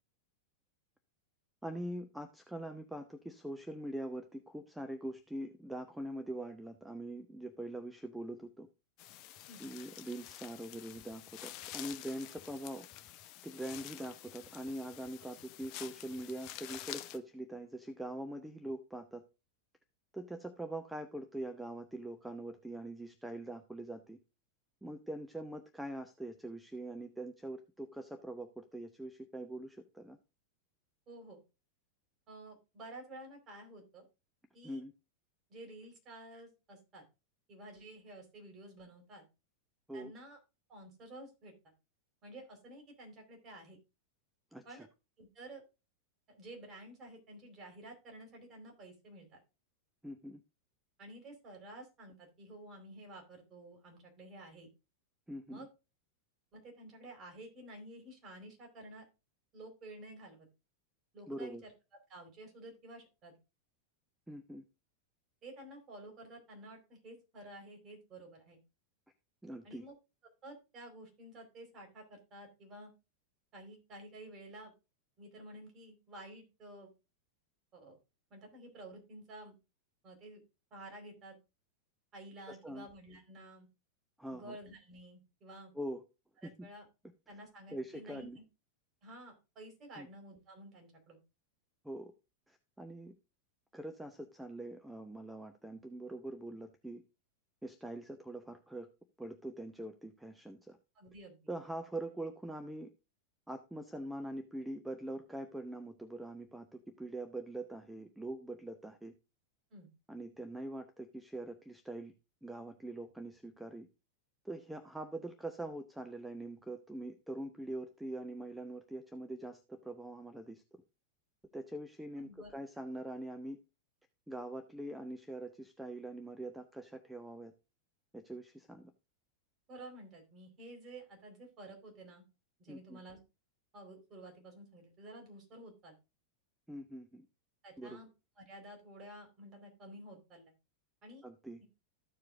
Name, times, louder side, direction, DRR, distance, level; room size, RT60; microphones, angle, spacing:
voice 1, 1.6-8.7 9.6-12.9 13.4-19.2 20.1-24.2 24.8-30.2 34.6-34.9 39.9-40.1 44.5-44.9 50.0-50.4 55.3-55.7 61.3-61.6 64.3-64.6 69.4-69.8 82.5-82.9 84.2-84.6 85.7-86.0 86.4-86.7 87.7-88.4 90.0-90.1 91.8-92.1 92.5-93.1 93.7-97.0 97.6-98.9 99.2-100.8 101.5-102.9 103.5-109.1 110.1-112.1 112.4-113.9 114.4-120.6 121.5-123.6 124.3-127.5 128.1-128.9 132.7-133.0 136.7-137.3 137.8-138.0 141.2-141.6, right 1 dB, 5° right, 7 dB, 0.8 m, -43 dB
sound 1, 9.0-17.2, left 13 dB, 40° left, 0.8 m, -49 dB
voice 2, 31.1-31.4 32.3-34.0 34.5-34.8 35.5-37.0 37.5-39.2 39.9-40.4 40.7-41.5 42.2-43.8 44.6-44.9 45.2-45.6 46.3-49.4 51.0-54.7 55.5-55.7 56.5-59.1 59.5-60.5 61.1-61.7 62.1-63.3 65.4-68.6 69.6-69.9 70.4-72.9 73.5-74.7 75.2-76.9 77.7-78.0 78.3-79.6 80.0-80.4 80.7-81.4 82.1-83.7 84.3-85.7 86.4-86.9 87.3-88.4 89.0-91.2 101.0-101.4 109.7-109.9 122.2-122.6 129.7-132.3 132.6-133.2 133.7-136.0 137.6-138.1 138.4-140.5 141.0-141.3, right 1 dB, 30° right, 2 dB, 4.2 m, -51 dB
14.0 x 4.8 x 3.7 m, 0.28 s
figure-of-eight pair, 90°, 0 cm